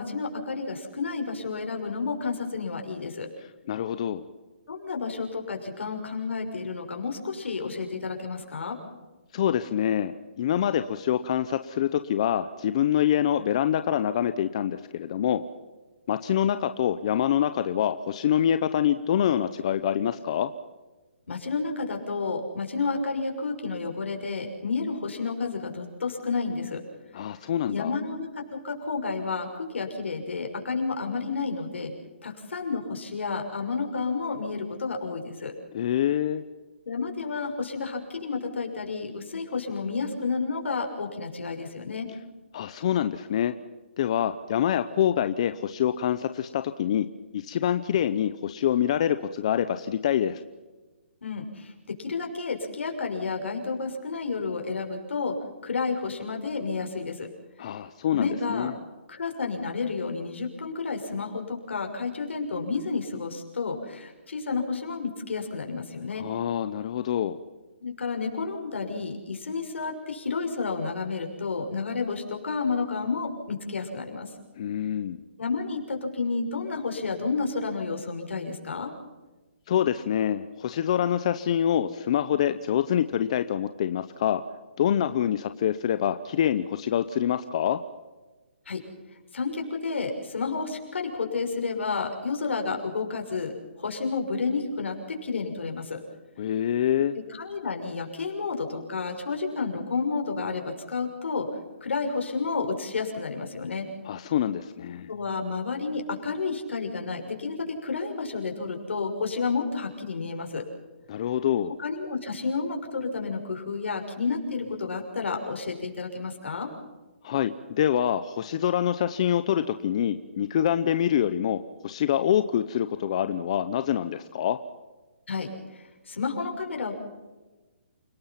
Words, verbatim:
街の明かりが少ない場所を選ぶのも観察にはいいです。なるほど。どんな場所とか時間を考えているのか、もう少し教えていただけますか？そうですね。今まで星を観察するときは自分の家のベランダから眺めていたんですけれども、街の中と山の中では星の見え方にどのような違いがありますか？街の中だと街の明かりや空気の汚れで見える星の数がずっと少ないんです。ああ、そうなんだ。山の中とか郊外は空気がきれいで明かりもあまりないので、たくさんの星や天の川も見えることが多いです。ええ、山では星がはっきり瞬いたり、薄い星も見やすくなるのが大きな違いですよね。あ、そうなんですね。では、山や郊外で星を観察したときに、一番綺麗に星を見られるコツがあれば知りたいです。うん、できるだけ月明かりや街灯が少ない夜を選ぶと暗い星まで見えやすいです。ああ、そうなん目ですね。が暗さに慣れるようににじゅっぷんくらいスマホとか懐中電灯を見ずに過ごすと、小さな星も見つけやすくなりますよね。ああ、なるほど。それから寝転んだり椅子に座って広い空を眺めると流れ星とか天の川も見つけやすくなります。うーん。山に行った時にどんな星やどんな空の様子を見たいですか？そうですね。星空の写真をスマホで上手に撮りたいと思っていますが、どんな風に撮影すれば綺麗に星が映りますか？はい。三脚でスマホをしっかり固定すれば夜空が動かず星もブレにくくなって綺麗に撮れます。へで、え。カメラに夜景モードとか長時間録音モードがあれば使うと暗い星も映しやすくなりますよね。あ、そうなんですね。あとは周りに明るい光がない、できるだけ暗い場所で撮ると星がもっとはっきり見えます。なるほど。他にも写真をうまく撮るための工夫や気になっていることがあったら教えていただけますか？はい。では、星空の写真を撮るときに肉眼で見るよりも星が多く映ることがあるのはなぜなんですか？はい。スマホのカメラ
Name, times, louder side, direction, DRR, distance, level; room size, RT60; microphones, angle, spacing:
voice 1, 0.0-3.3 4.7-8.8 21.3-26.8 27.7-31.9 32.2-35.5 36.9-42.1 51.2-55.3 55.6-57.3 57.6-57.8 58.1-58.7 59.1-66.2 67.8-74.3 75.4-78.9 88.7-88.8 89.3-96.0 97.3-101.5 101.8-103.9 105.1-110.6 111.8-116.7 125.3-126.9, left 4 dB, 75° left, 3 dB, 6.1 m, -31 dB
voice 2, 3.7-4.3 9.3-15.4 16.1-20.5 27.1-27.9 35.7-36.4 42.5-43.5 44.0-47.1 47.3-50.4 57.6-58.7 66.2-67.4 74.6-75.2 79.7-84.4 84.8-87.8 96.4-97.2 104.1-105.1 111.1-111.8 117.2-124.6, left 10 dB, 30° left, 11 dB, 0.7 m, -25 dB
29.5 x 19.0 x 5.8 m, 1.2 s
hypercardioid pair, 170°, 6 cm